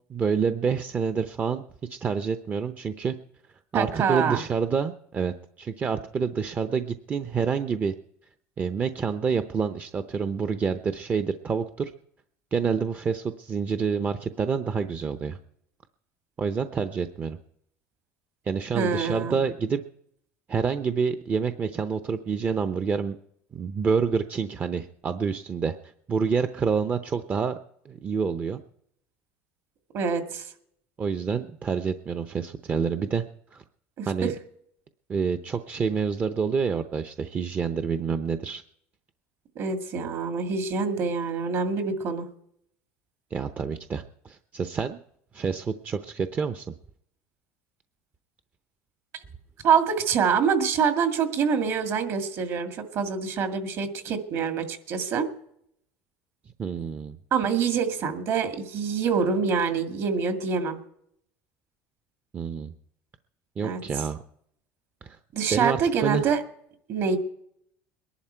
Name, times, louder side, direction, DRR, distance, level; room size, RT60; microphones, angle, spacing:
voice 1, 0.1-3.1 3.7-7.9 8.6-11.9 12.5-15.4 16.4-17.4 18.4-19.8 20.5-23.2 23.5-27.6 27.8-28.6 31.0-33.2 33.5-33.6 34.1-34.3 35.1-38.6 43.3-45.0 45.3-46.7 56.6-57.2 62.3-62.7 63.6-64.2 65.0-65.2 65.5-66.2, right 6 dB, 30° right, 10 dB, 0.7 m, -28 dB
voice 2, 3.7-4.4 18.7-19.4 29.9-30.5 34.0-34.3 39.6-42.3 49.6-55.3 57.3-60.8 63.6-63.8 65.3-66.4 66.9-67.2, right 6 dB, 50° right, 7 dB, 2.0 m, -25 dB
21.5 x 11.5 x 4.5 m, 0.71 s
supercardioid pair, 115°, 6 cm